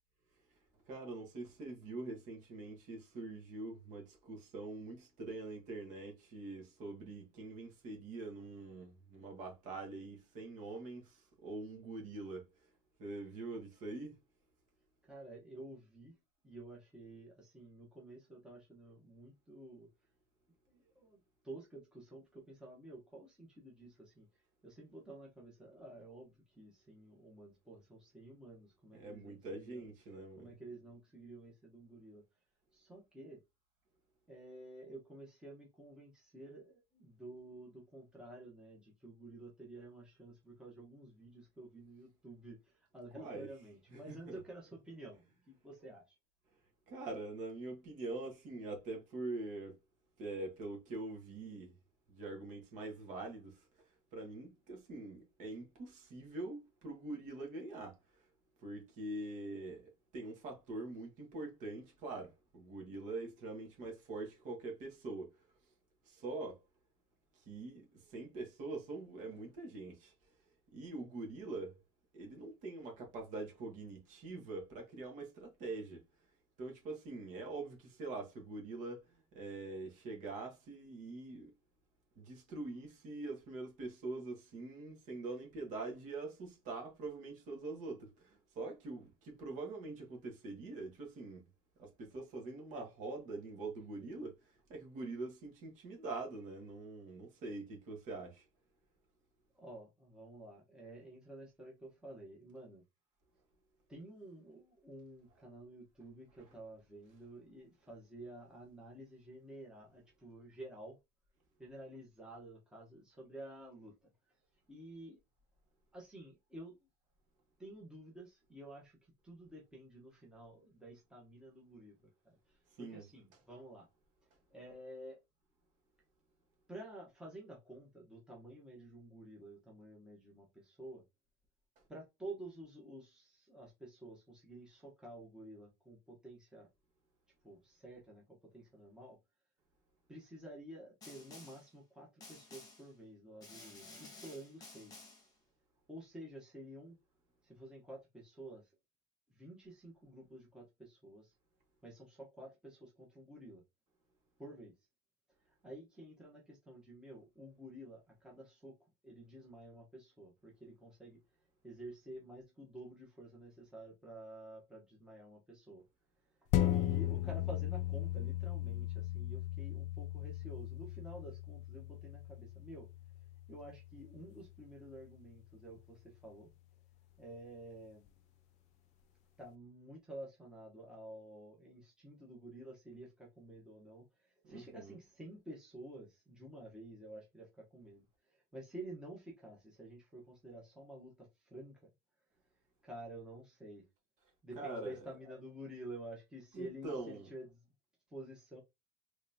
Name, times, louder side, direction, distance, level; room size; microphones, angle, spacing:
voice 1, 0.9-12.5 13.0-14.2 28.9-30.6 43.1-43.5 43.9-44.4 46.9-49.8 50.2-51.7 52.1-53.6 54.1-58.0 58.6-65.3 66.1-66.6 67.4-70.1 70.7-71.8 72.1-76.0 76.6-81.5 82.2-91.5 91.8-94.4 94.7-98.5 122.8-123.1 166.6-167.0 184.4-185.0 194.6-195.0 196.5-197.3, right 2 dB, 50° right, 1.7 m, -44 dB
voice 2, 15.1-16.1 16.4-19.9 20.7-21.2 21.4-24.3 24.6-29.8 30.4-32.2 32.7-33.4 34.3-42.6 42.9-46.0 93.9-94.2 99.5-102.8 103.9-111.0 111.6-113.9 114.7-115.2 115.9-116.8 117.6-119.0 119.2-121.9 122.2-122.4 122.8-123.9 124.5-125.2 126.7-131.0 131.9-136.7 137.4-138.2 138.5-139.2 140.1-145.1 145.9-146.9 147.4-148.6 149.4-151.3 151.8-153.6 154.4-154.7 155.6-158.7 159.0-161.2 161.6-165.8 166.7-172.9 173.5-176.5 177.2-178.1 179.4-184.0 184.5-187.5 187.7-188.0 188.5-191.7 192.8-193.8 194.4-197.6 198.1-198.6, right 1 dB, 5° right, 1.0 m, -51 dB
Snare drum, 141.0-141.7 142.2-142.9 143.4-145.3, left 3 dB, 20° left, 1.1 m, -54 dB
sound 1, 166.5-175.3 175.8-175.9, left 13 dB, 45° left, 0.4 m, -37 dB
4.0 x 3.2 x 2.7 m
cardioid pair, 175°, 16 cm